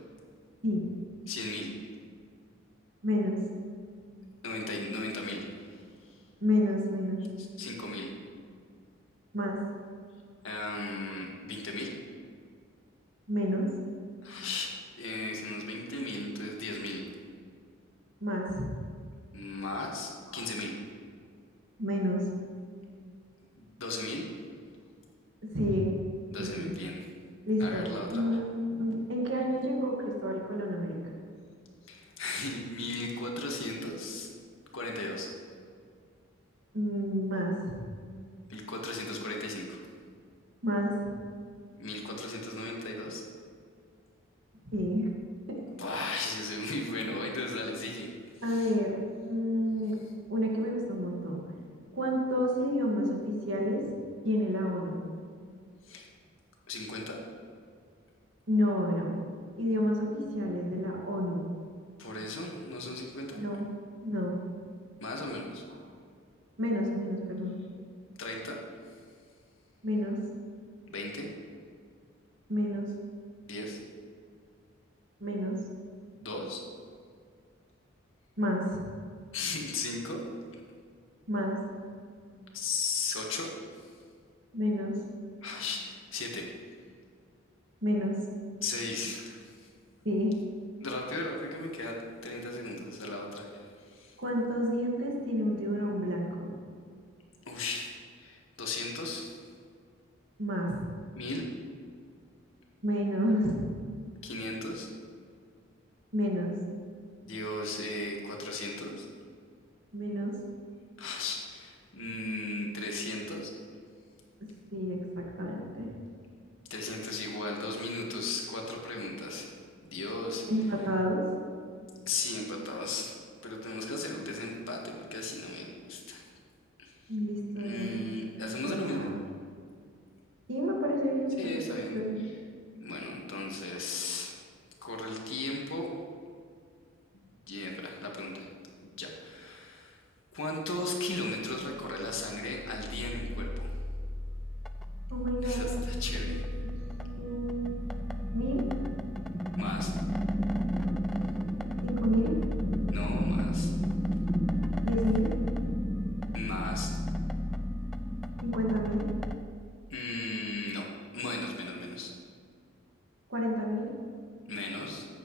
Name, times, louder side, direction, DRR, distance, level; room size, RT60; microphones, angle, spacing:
voice 1, 1.3-1.7 4.4-5.8 6.1-6.2 7.4-8.1 10.4-11.9 14.2-17.0 19.3-20.8 23.6-24.3 26.3-27.0 27.6-28.2 31.9-34.3 34.7-35.3 38.5-39.8 41.8-43.2 45.7-48.7 55.8-56.1 56.7-57.2 62.0-63.4 65.0-65.6 68.2-68.6 70.9-71.3 73.5-73.8 76.2-76.6 79.3-80.2 82.5-83.5 83.8-83.9 85.4-86.5 88.6-89.6 90.8-94.2 97.5-99.4 101.1-101.4 104.2-104.9 107.2-109.1 111.0-113.5 116.7-119.6 119.8-120.5 122.1-123.2 123.4-126.3 126.8-126.9 127.6-129.1 131.4-132.3 132.8-134.4 134.8-135.9 137.1-138.5 138.8-140.0 140.3-143.7 145.4-146.4 149.6-149.9 152.9-153.7 156.3-156.9 159.9-160.9 161.1-162.1 164.5-165.0, left 2 dB, 80° left, 0 dB, 1.9 m, -36 dB
voice 2, 3.0-3.4 6.4-7.2 9.3-9.6 13.3-13.7 18.2-18.7 20.3-20.4 21.8-22.2 25.5-25.9 26.4-26.7 27.4-31.0 36.7-37.5 40.6-40.9 44.7-45.1 48.4-49.0 49.3-50.0 50.3-51.4 51.9-53.8 54.2-55.0 58.5-59.1 59.6-61.5 63.4-63.7 64.0-64.4 66.6-67.6 69.8-70.2 72.5-72.9 75.2-75.6 78.4-78.8 81.3-81.6 84.5-85.0 87.8-88.2 90.0-90.3 94.2-96.5 100.4-100.8 102.8-103.6 106.1-106.5 109.9-110.3 114.7-115.9 120.5-121.2 127.1-128.0 128.6-129.2 130.5-131.6 131.9-132.2 145.1-145.6 146.2-147.9 148.3-148.6 151.8-152.3 154.8-155.3 158.4-159.1 163.3-163.9, equal, 65° right, -1 dB, 2.1 m, -30 dB
sound 1, 141.9-159.4, equal, ahead, 0.3 m, -33 dB
14.5 x 9.4 x 3.3 m, 2.1 s
head